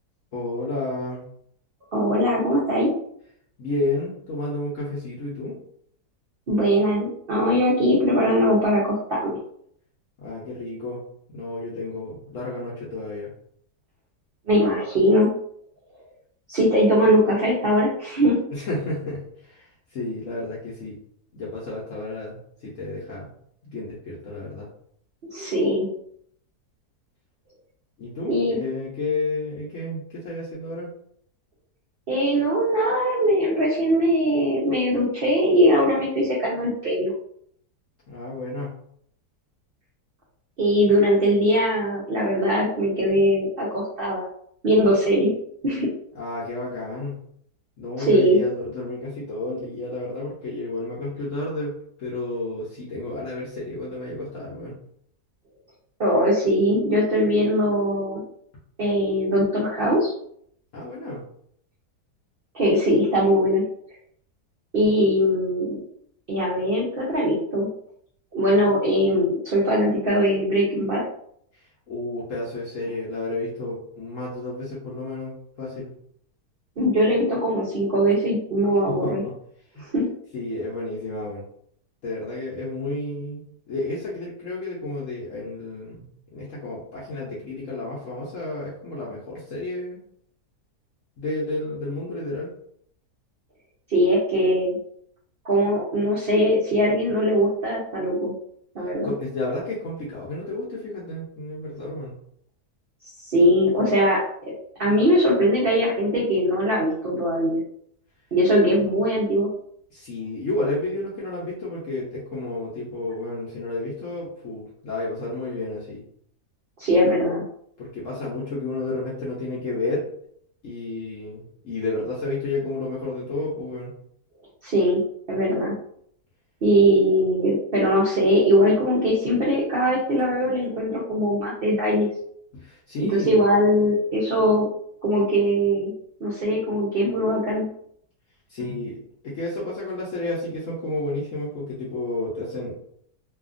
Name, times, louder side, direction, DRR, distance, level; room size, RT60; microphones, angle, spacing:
voice 1, 0.3-1.2 3.6-5.5 10.2-11.0 11.3-13.3 18.5-21.0 21.3-22.4 22.6-23.3 23.7-24.7 28.0-30.9 38.1-38.7 46.1-47.2 47.8-54.8 60.7-61.2 71.9-75.3 75.6-75.9 78.9-79.3 79.7-79.9 80.3-81.4 82.0-90.0 91.2-92.5 99.0-102.1 109.9-116.0 117.8-120.1 120.6-123.9 132.5-133.3 138.5-142.7, left 2 dB, 60° left, -6 dB, 1.0 m, -31 dB
voice 2, 1.9-2.9 6.5-9.4 14.5-15.3 16.5-18.4 25.3-25.9 28.3-28.6 32.1-37.1 40.6-44.3 44.6-45.3 45.6-45.9 48.0-48.4 56.0-58.2 58.8-60.1 62.5-63.6 64.7-65.8 66.3-67.7 68.3-71.0 76.8-79.2 79.8-80.1 93.9-94.8 95.4-98.3 98.7-99.1 103.3-104.2 104.8-107.6 108.3-109.5 116.8-117.4 124.6-125.0 125.3-125.7 126.6-132.1 133.1-134.7 135.0-135.9 136.2-137.6, equal, 55° right, -5 dB, 0.6 m, -21 dB
2.7 x 2.4 x 2.4 m, 0.66 s
omnidirectional pair, 1.7 m